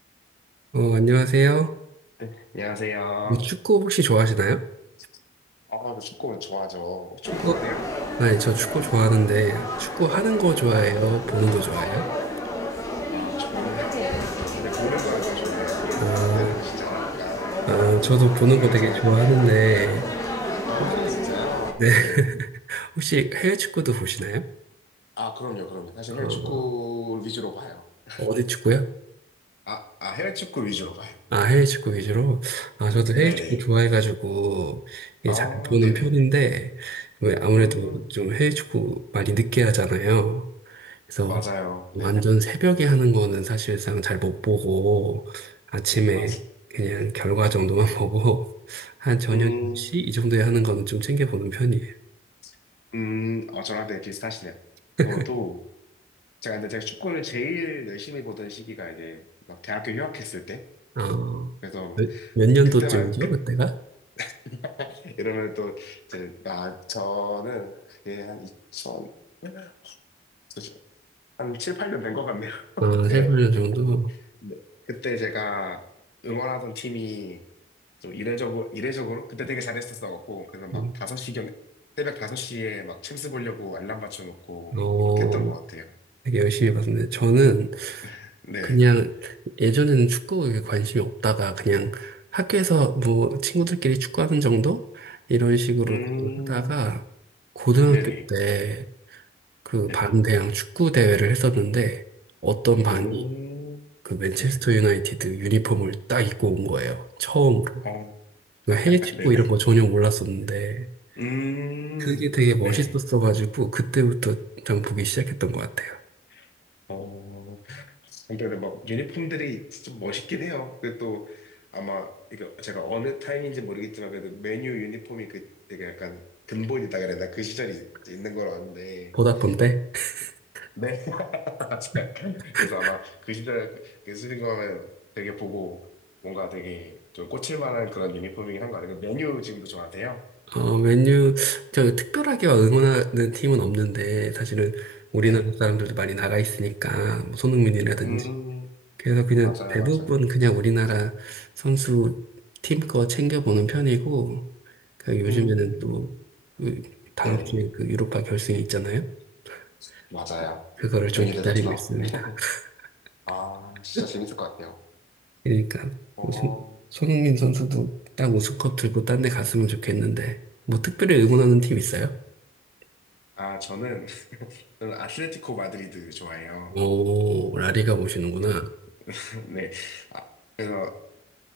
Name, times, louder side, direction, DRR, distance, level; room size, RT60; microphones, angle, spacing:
voice 1, 0.7-1.7 3.3-4.6 7.4-7.6 8.2-12.0 16.0-16.5 17.7-20.1 20.8-20.9 21.8-24.4 26.1-26.6 28.2-28.8 31.3-41.4 42.0-46.4 46.7-51.9 55.0-55.2 61.0-61.5 62.0-62.1 62.4-63.7 72.8-74.1 80.7-80.9 84.7-85.5 86.3-88.1 88.6-97.0 97.6-98.0 98.3-98.9 99.7-102.0 102.4-103.2 104.0-107.8 108.7-110.9 112.0-116.0 129.1-130.7 132.5-132.9 140.5-148.2 149.0-152.2 152.6-154.4 155.0-156.1 156.6-156.8 157.2-159.1 159.5-159.6 160.8-162.6 164.0-164.1 165.4-165.9 166.2-166.5 166.9-167.9 168.2-170.4 170.7-172.1 176.7-178.7, right 4 dB, 55° right, 14 dB, 0.4 m, -22 dB
voice 2, 2.2-3.4 5.7-7.8 13.1-13.9 14.2-15.8 16.2-17.6 18.5-19.1 20.7-22.2 25.2-28.3 29.7-31.2 32.9-33.6 35.3-36.1 37.6-38.0 41.3-42.2 46.1-46.4 49.3-49.9 52.4-52.5 52.9-54.6 55.0-55.6 56.4-60.6 61.6-62.3 62.7-63.3 64.2-64.3 64.8-69.1 69.4-69.9 70.6-70.7 71.4-72.6 73.1-73.3 73.6-74.0 74.4-74.6 74.9-75.8 76.2-77.4 78.0-81.5 82.0-84.8 85.2-85.9 88.0-88.8 95.9-96.9 97.9-98.2 99.9-100.1 102.9-103.8 104.4-104.5 107.8-108.1 108.7-108.8 109.1-109.5 111.2-112.4 112.6-112.9 116.3-116.5 116.9-117.9 118.1-125.4 125.7-126.2 126.5-129.1 130.8-133.0 133.3-134.9 135.2-135.8 136.2-140.2 145.2-145.4 148.0-148.7 149.3-150.1 155.3-156.1 157.2-157.6 159.8-160.6 161.1-162.4 163.3-164.8 166.2-166.8 173.4-174.2 174.5-176.7 178.4-178.5 179.1-180.2 180.6-180.9, left 3 dB, 65° left, 8 dB, 0.8 m, -32 dB
sound 1, 7.2-21.7, left 1 dB, 20° left, 0.8 m, -29 dB
15.0 x 6.3 x 3.1 m, 0.85 s
head